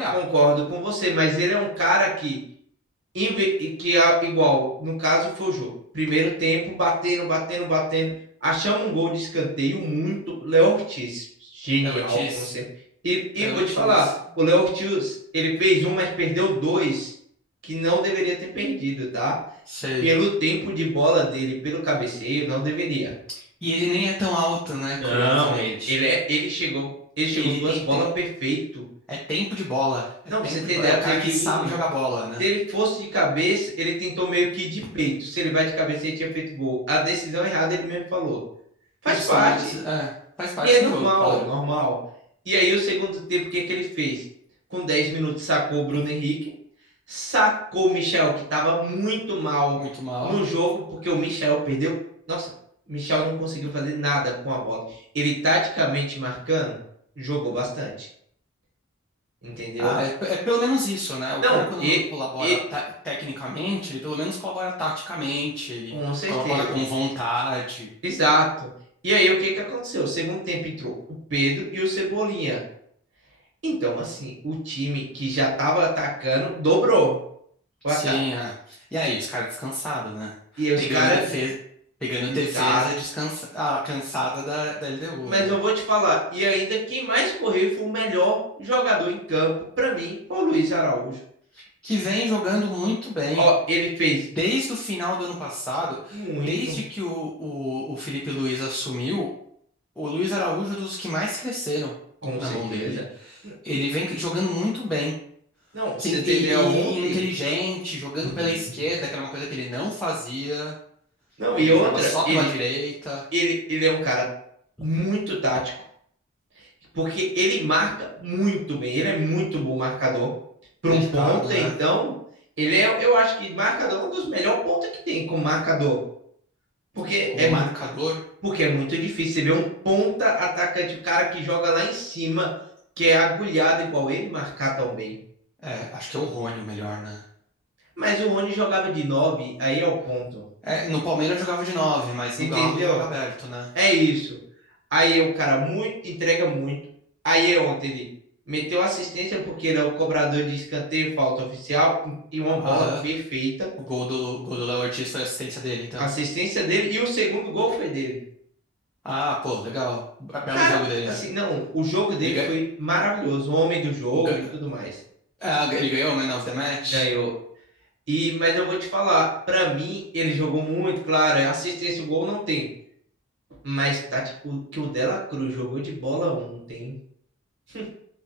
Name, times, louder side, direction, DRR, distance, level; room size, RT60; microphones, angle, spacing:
voice 1, 0.1-2.4 3.1-5.7 5.9-8.1 8.4-11.2 11.5-12.6 13.0-14.1 14.4-17.1 17.6-19.4 20.0-23.1 25.0-26.9 27.2-28.8 30.3-31.7 32.4-38.4 39.0-39.8 40.6-42.0 42.4-44.2 44.7-46.5 47.1-49.8 50.2-51.9 52.3-52.5 52.9-54.8 55.1-56.8 57.2-58.1 59.4-59.9 61.4-62.0 62.4-62.6 65.9-66.8 68.0-68.7 69.0-70.9 71.3-72.6 73.6-77.2 77.8-78.2 80.6-81.3 82.3-82.8 85.2-91.1 93.4-94.3 96.1-96.8 102.2-103.0 103.4-103.5 105.7-107.2 108.2-108.5 111.4-112.5 113.3-114.3 114.8-115.7 116.9-120.3 120.8-122.1 122.6-124.8 125.1-126.0 126.9-127.7 128.4-132.5 133.0-135.1 138.0-140.4 142.4-143.0 143.7-144.4 144.9-146.8 147.2-148.0 148.5-153.7 156.0-158.2 160.5-160.8 161.0-165.0 166.9-167.3 168.1-172.7 173.6-176.9 177.7-177.8, right 1 dB, 70° right, -3 dB, 0.9 m, -23 dB
voice 2, 11.8-12.5 13.4-14.1 19.7-20.1 23.6-26.0 27.3-28.1 29.1-32.4 39.1-40.1 40.4-41.4 49.8-50.4 59.8-67.9 77.9-81.5 82.0-85.5 91.5-93.4 94.4-99.3 100.0-101.9 102.4-105.1 106.0-110.7 111.6-113.2 120.9-121.7 127.3-128.2 135.6-137.2 140.6-143.7 152.6-153.0 153.9-156.0 159.0-161.1 162.2-162.5 164.1-164.5 165.4-167.1, left 1 dB, 5° left, -6 dB, 0.3 m, -27 dB
2.2 x 2.2 x 2.6 m, 0.65 s
head